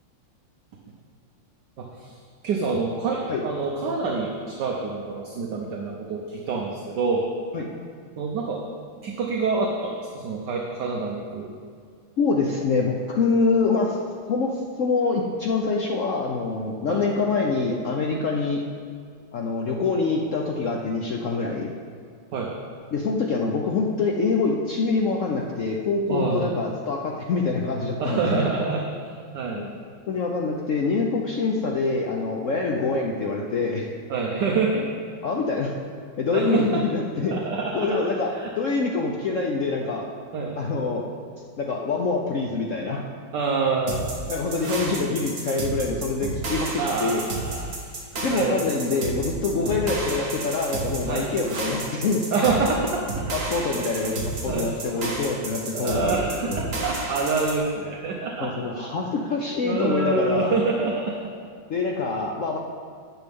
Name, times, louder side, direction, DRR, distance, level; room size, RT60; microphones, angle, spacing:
voice 1, 1.8-2.2 2.4-7.3 8.2-8.6 9.0-11.6 16.9-17.0 22.3-22.5 26.1-26.5 28.0-29.6 34.1-34.9 36.3-36.8 37.3-38.0 38.3-38.5 40.3-40.6 43.3-44.0 46.8-47.7 48.1-48.6 49.6-49.8 51.1-51.3 52.3-53.4 54.4-54.7 55.7-58.5 59.6-61.2, right 4 dB, 65° right, 0 dB, 1.4 m, -26 dB
voice 2, 12.2-14.0 14.3-18.6 19.3-21.7 22.9-28.5 29.5-29.7 30.1-33.9 35.2-35.7 36.2-37.4 37.7-38.3 38.5-40.0 40.6-41.0 41.6-43.0 44.3-47.2 48.2-52.2 52.6-52.7 53.3-56.7 58.4-60.6 61.7-62.6, left 4 dB, 80° left, 0 dB, 0.7 m, -25 dB
sound 1, 43.9-57.6, right 3 dB, 45° right, 1.4 m, -32 dB
12.0 x 8.1 x 3.6 m, 2.2 s
omnidirectional pair, 2.2 m